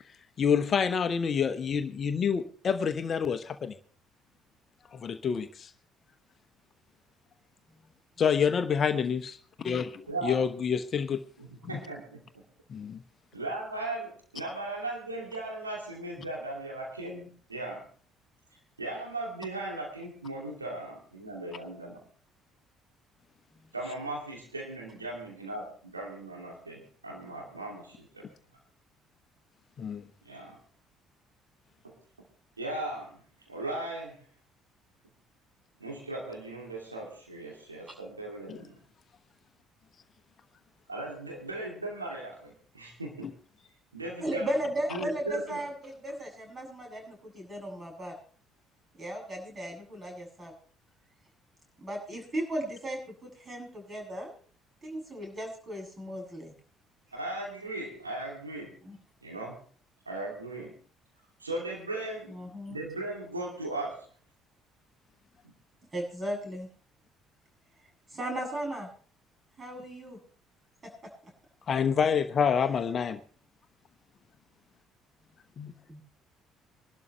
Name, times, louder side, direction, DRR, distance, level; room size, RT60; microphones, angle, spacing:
voice 1, 0.4-3.7 4.9-5.7 8.2-9.4 9.6-11.2 11.7-11.8 12.7-13.0 29.8-30.0 38.5-38.6 71.7-73.2 75.6-75.7, left 6 dB, 40° left, 10 dB, 1.0 m, -27 dB
voice 2, 10.1-10.5 11.4-12.5 13.3-17.8 18.8-22.0 23.7-28.2 30.2-30.6 31.8-31.9 32.6-33.2 33.5-34.2 35.8-38.7 40.9-43.3 43.9-44.5 44.9-45.6 57.1-58.7 59.2-59.6 60.1-60.7 61.4-62.3 62.7-64.0 65.4-65.5, right 2 dB, 85° right, -1 dB, 2.7 m, -38 dB
voice 3, 44.2-48.1 49.0-50.5 51.8-54.3 54.8-56.5 58.8-59.0 62.3-62.8 65.9-66.7 68.1-68.9 69.6-70.2 70.8-70.9 75.9-76.0, right 1 dB, 30° right, 1 dB, 7.8 m, -36 dB
23.0 x 12.0 x 3.3 m, 0.43 s
figure-of-eight pair, 50°, 0 cm